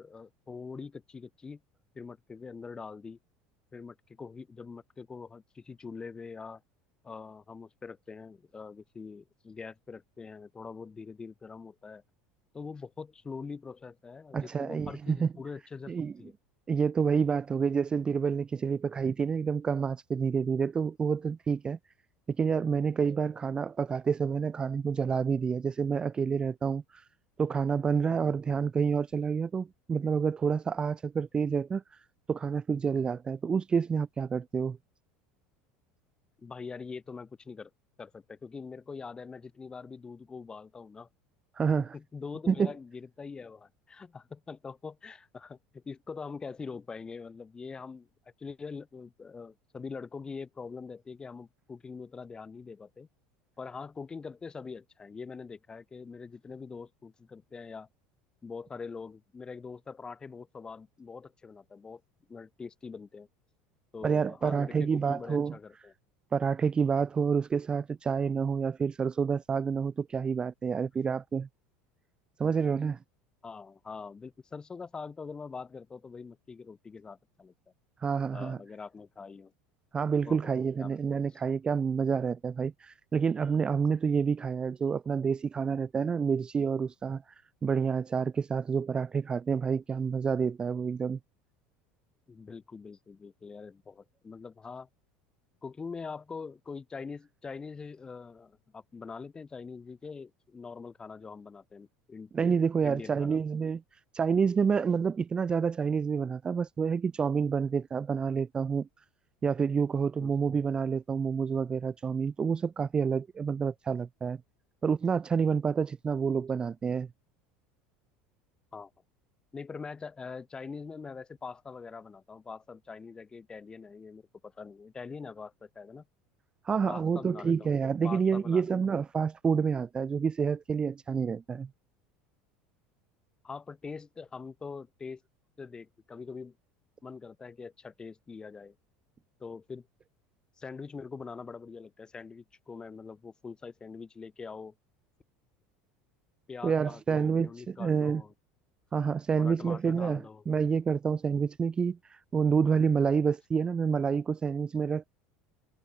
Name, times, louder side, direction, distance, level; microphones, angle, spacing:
voice 1, 0.0-1.6 1.9-3.2 3.7-6.6 7.0-12.0 12.5-15.9 16.2-16.3 28.1-28.4 36.4-37.7 38.0-41.1 41.8-48.1 48.4-53.1 53.6-57.9 58.4-62.0 62.3-63.3 63.9-65.9 73.4-77.5 78.3-79.5 80.2-80.5 80.8-81.0 81.3-81.4 92.3-94.9 95.6-102.3 102.8-103.4 110.2-110.3 118.7-118.9 119.5-126.1 126.7-128.7 133.4-135.2 135.6-136.5 137.0-138.7 139.4-139.9 140.6-144.7 146.5-148.3 149.4-150.4, left 5 dB, 20° left, 4.0 m, -43 dB
voice 2, 14.3-15.3 15.9-16.1 16.7-21.8 22.3-27.1 27.4-34.8 41.5-41.9 42.5-42.7 64.0-65.5 66.3-71.5 72.4-73.0 78.0-78.6 79.9-91.2 102.3-103.8 104.1-109.0 109.4-114.4 114.8-117.1 126.6-131.7 146.6-148.2 148.9-155.1, right 6 dB, 20° right, 0.4 m, -28 dB
supercardioid pair, 120°, 4 cm